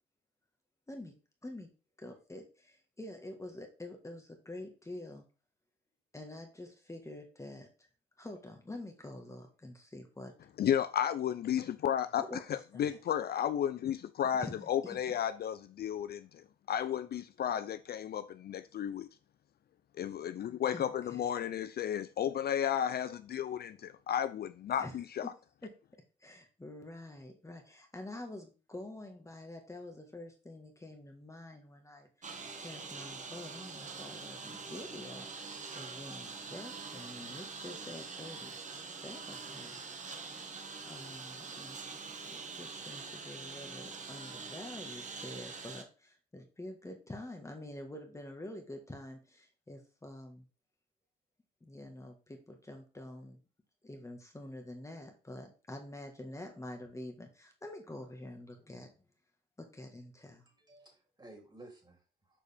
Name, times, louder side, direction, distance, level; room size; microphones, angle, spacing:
voice 1, 2.0-5.2 6.1-7.9 8.2-10.4 12.2-12.4 12.7-13.0 14.4-15.0 20.7-21.3 24.7-24.9 25.2-25.3 25.6-38.7 39.0-39.8 40.8-50.4 51.6-53.4 53.8-58.9 59.6-60.5, left 1 dB, 15° left, 1.4 m, -47 dB
voice 2, 10.6-12.2 12.5-16.4 16.7-19.1 20.0-25.3, left 9 dB, 55° left, 0.4 m, -33 dB
Engine, 32.2-45.8, right 4 dB, 40° right, 1.3 m, -44 dB
voice 3, 60.5-62.4, right 2 dB, 20° right, 2.9 m, -55 dB
6.8 x 4.9 x 3.4 m
cardioid pair, 90°, 20 cm